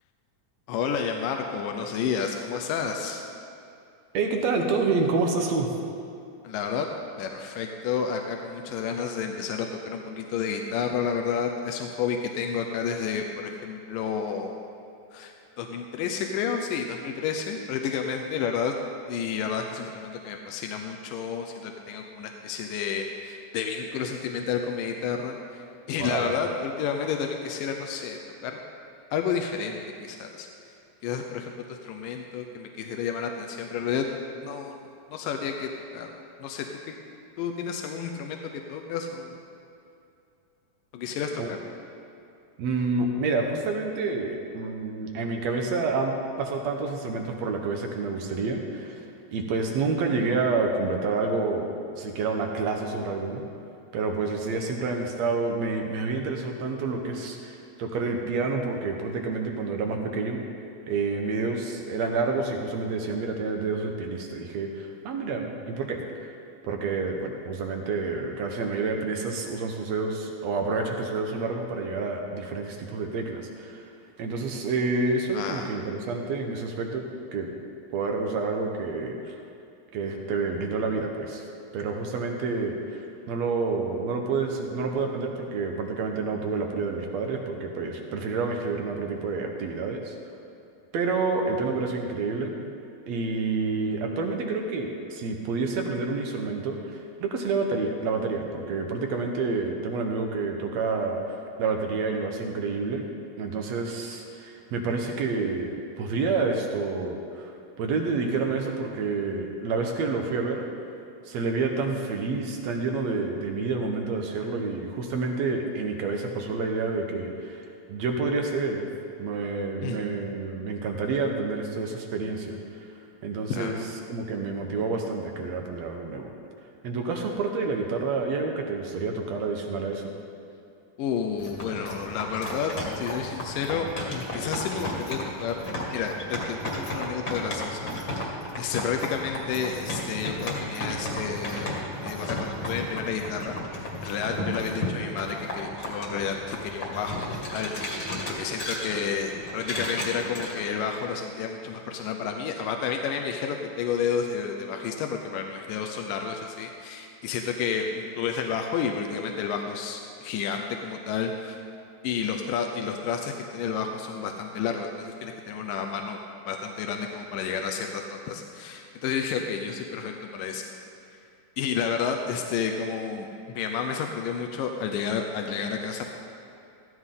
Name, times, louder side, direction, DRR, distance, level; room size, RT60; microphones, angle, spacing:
voice 1, 0.7-3.2 6.4-6.9 7.2-14.6 15.1-18.7 19.1-28.6 29.1-30.5 31.0-34.1 34.4-34.8 35.1-36.1 36.4-36.9 37.4-39.3 40.9-41.6 75.3-75.7 119.8-120.1 123.5-123.7 131.0-135.6 135.9-161.6 162.0-166.2 166.5-170.6 171.6-176.0, left 7 dB, 80° left, 3 dB, 2.3 m, -31 dB
voice 2, 4.1-5.7 26.0-26.3 41.4-41.5 42.6-49.1 49.3-53.4 53.9-60.4 60.9-66.0 66.7-73.9 74.2-77.1 77.3-77.5 77.9-79.4 79.9-81.4 81.7-90.2 90.9-92.7 93.1-103.1 103.4-107.5 107.8-110.6 111.3-118.9 119.2-122.6 123.2-123.8 124.1-126.3 126.8-130.1, right 4 dB, 65° right, 3 dB, 1.8 m, -28 dB
sound 1, 131.4-151.2, left 1 dB, 40° left, 2.2 m, -34 dB
15.0 x 14.0 x 3.8 m, 2.6 s
omnidirectional pair, 3.9 m